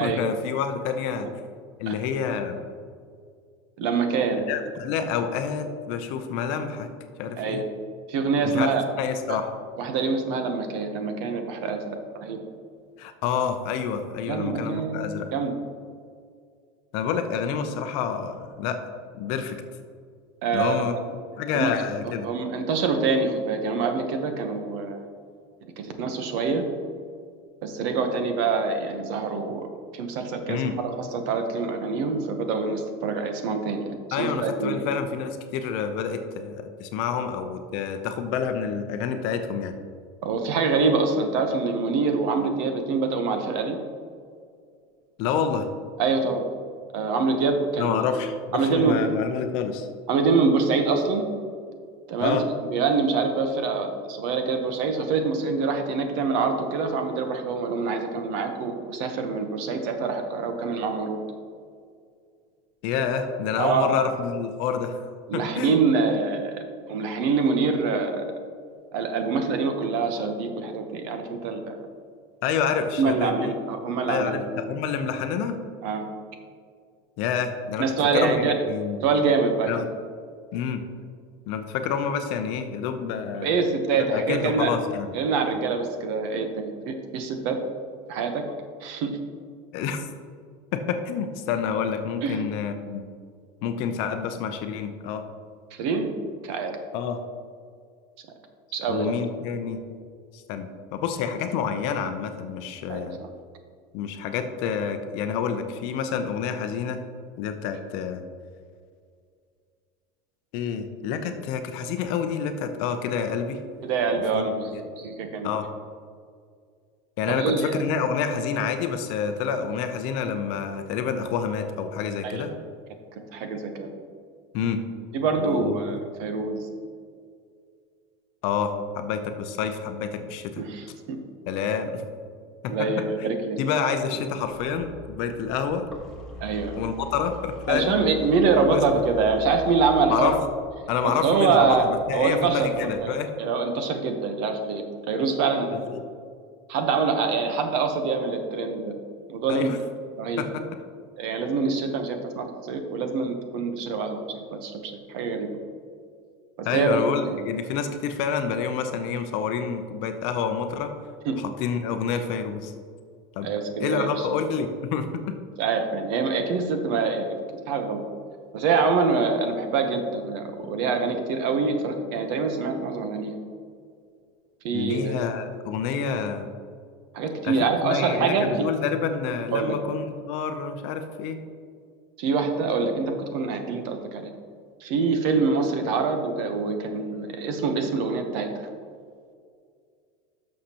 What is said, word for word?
ايوه. في واحدة تانية اللي هي لما كان. لا أوقات بشوف ملامحك مش عارف ايه. ايوه في اغنيه مش عارف اسمها اسمها ايه الصراحة. واحده ليهم اسمها لما كان، لما كان البحر ازرق رهيب. اه ايوه ايوه لما كان جامد البحر ازرق. جامد. انا بقول لك اغانيهم الصراحة لا بيرفكت. اللي هم آه حاجة هم كده. هم انتشروا تاني خد بالك، يعني هم قبل كده كانوا يعني كانت اتنسوا شويه، بس رجعوا تاني بقى، يعني ظهروا في مسلسل كده اسمه حالة امم خاصة اتعرضت ليهم أغانيهم، فبدأوا الناس تتفرج عليه يسمعوا تاني، يعني عشان ايوه انا خدت بالي فعلا في ناس كتير بدأت تسمعهم او ت- تاخد بالها من الاغاني بتاعتهم يعني. هو في حاجة غريبة أصلا، أنت عارف إن منير وعمرو دياب الاتنين بدأوا مع الفرقة دي؟ لا والله. أيوه طبعا. آه عمرو دياب انا ما كان اعرفش ما عمرو اعرفش دياب من المعلومه دي خالص. عمرو دياب من بورسعيد أصلا، تمام. اه بيغني مش عارف بقى في فرقة صغيرة كده في بورسعيد، ففرقة المصريين دي راحت هناك تعمل عرض وكده، فعمرو دياب راح لهم قال لهم أنا عايز أكمل معاكم، وسافر من بورسعيد ساعتها راح القاهرة وكمل معاهم عروض. ياه ده انا اول مره اه اعرف الحوار ده. ملحنين آه، وملحنين لمنير آه، الالبومات القديمه كلها، شبابيك والحاجات دي، عارف انت ال- ايوه عارف هم اللي الشبابيك. عاملين هم اللي ايوه عارف عاملين. هم اللي ملحنينها. اه ياه ده انا ناس كنت تقال يعني، فاكرهم جا- يعني. تقال جامد بقى كده. انا امم انا كنت فاكر هم بس يعني ايه يا دوب طب ايه آه، الستات، احكي لنا باكيت كلمنا وخلاص يعني. كلمنا عن الرجاله بس كده، ايه الدنيا في في ستات في حياتك؟ استنى اقول لك ممكن آه، ممكن ساعات بسمع شيرين اه. شيرين؟ مش عارف. اه مش عارف مش قوي لا. ومين تاني. استنى بص هي حاجات معينة عامة مش ايوه صح. مش حاجات آه، يعني هقول لك في مثلا أغنية حزينة اللي هي بتاعت آه، ايه لا كانت كانت حزينة قوي دي اللي هي بتاعت اه كده يا قلبي. كده يا قلبي، اه وفي أنا- كده جميل. اه يعني طب انا ايه كنت فاكر انها ايه؟ اغنية حزينة عادي بس آه، طلع اغنية حزينة لما تقريبا اخوها مات او حاجة زي ايوه كده. كانت كانت حاجه زي كده. امم في برضو و آه، فيروز. اه حبيتك بالصيف حبيتك بالشتاء. سلام. زي بارك لي. دي بقى عايزة الشتاء حرفيا كوباية القهوة ايوه والمطره انا مش فاهم فاهم. إيه- مين اللي بس ربطها بكده، يعني مش عارف مين اللي عمل ما الحوار. اعرفش انا ما بس اعرفش هو مين اللي ربطها بس هو هي في انتشر دماغي خد كده بالك، فاهم. يعني هو انتشر جدا مش عارف ليه فيروز فعلا. بس- حد عمله، يعني حد قصد يعمل الترند ده، الموضوع ده ايوه. رهيب. يعني لازم إن الشتاء مش هينفع تسمعها في الصيف، ولازم أن تكون تشرب قهوه مش هينفع تشرب شاي، حاجه غريبه. بس هي ايوه انا بقول لك يعني في ناس كتير فعلا بلاقيهم مثلا ايه مصورين كوبايه قهوه ومطره وحاطين اغنيه لفيروز. طب ايه اسكندريه العلاقه قول بالشتاء. لي. مش عارف يعني، هي اكيد الست ما يعني اكيد في حاجه غلط. بس هي عموما انا بحبها جدا، وليها اغاني كتير قوي اتفرجت، يعني تقريبا سمعت معظم اغانيها. في ليها اغنيه حاجات انا كتير، مش فاكر عارف اسمها اشهر ايه اللي هي حاجه كانت في. بتقول تقريبا اقول لما لك كنت صغار مش عارف ايه. في واحده اقول لك، انت ممكن تكون دي اللي انت قصدك عليها. في فيلم مصري اتعرض وك- وكان اسمه باسم الاغنيه بتاعتها.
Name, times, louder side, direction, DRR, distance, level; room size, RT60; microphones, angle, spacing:
voice 1, 0.0-1.3 1.8-2.6 4.5-6.9 7.2-7.6 8.4-8.7 9.0-9.5 13.0-15.3 16.9-18.8 19.1-19.6 20.5-20.9 21.4-22.3 30.5-30.7 34.1-39.8 45.2-45.7 47.8-49.9 52.2-52.4 62.8-65.0 65.3-65.8 72.4-73.5 74.1-75.6 77.2-77.9 78.1-79.0 79.7-79.9 80.5-80.8 81.5-83.5 84.1-85.1 89.7-90.0 90.7-93.0 93.6-95.2 96.9-97.2 98.9-99.8 100.3-103.2 103.9-107.0 107.4-108.2 110.5-113.6 114.3-114.8 115.4-115.7 117.2-122.5 124.5-124.9 125.3-125.7 128.4-130.6 131.5-132.0 132.6-132.9 133.2-133.3 133.6-135.8 136.8-137.9 138.7-139.0 140.1-140.4 140.9-143.3 145.7-146.0 149.5-149.8 150.4-150.8 156.6-160.9 161.4-162.7 163.4-163.5 163.8-165.1 174.7-176.5 177.4-181.4, left 7 dB, 45° left, 7 dB, 0.6 m, -28 dB
voice 2, 3.8-4.4 7.4-7.6 8.1-8.8 9.3-9.4 9.8-11.8 12.2-12.4 14.3-15.5 20.4-21.0 21.5-21.8 22.2-25.0 25.8-26.6 27.6-29.7 29.9-34.9 40.2-43.8 46.0-46.4 46.9-48.0 48.5-49.0 50.1-51.2 52.1-61.2 63.6-63.9 65.3-68.2 68.9-71.8 73.0-74.4 75.8-76.1 77.8-78.6 79.0-79.7 83.3-84.7 85.1-87.6 88.1-88.4 88.8-89.2 92.2-92.4 95.7-96.1 96.4-96.8 98.7-99.1 102.9-103.3 113.8-114.7 115.0-115.5 117.3-117.8 122.2-122.4 123.3-123.9 125.1-126.6 130.6-130.9 132.7-133.6 136.4-136.7 137.7-140.3 141.0-141.9 142.1-145.9 146.7-148.9 149.3-149.7 150.2-150.4 151.2-155.5 156.6-157.4 161.2-161.4 163.4-164.3 165.6-167.3 167.7-168.0 168.5-173.4 174.6-175.3 177.1-178.7 179.5-179.8 182.2-184.3 184.8-188.7, right 4 dB, 55° right, 6 dB, 0.9 m, -25 dB
sound 1, 134.4-143.0, left 3 dB, 5° left, 1.3 m, -43 dB
11.5 x 6.4 x 2.9 m, 2.1 s
cardioid pair, 175°, 13 cm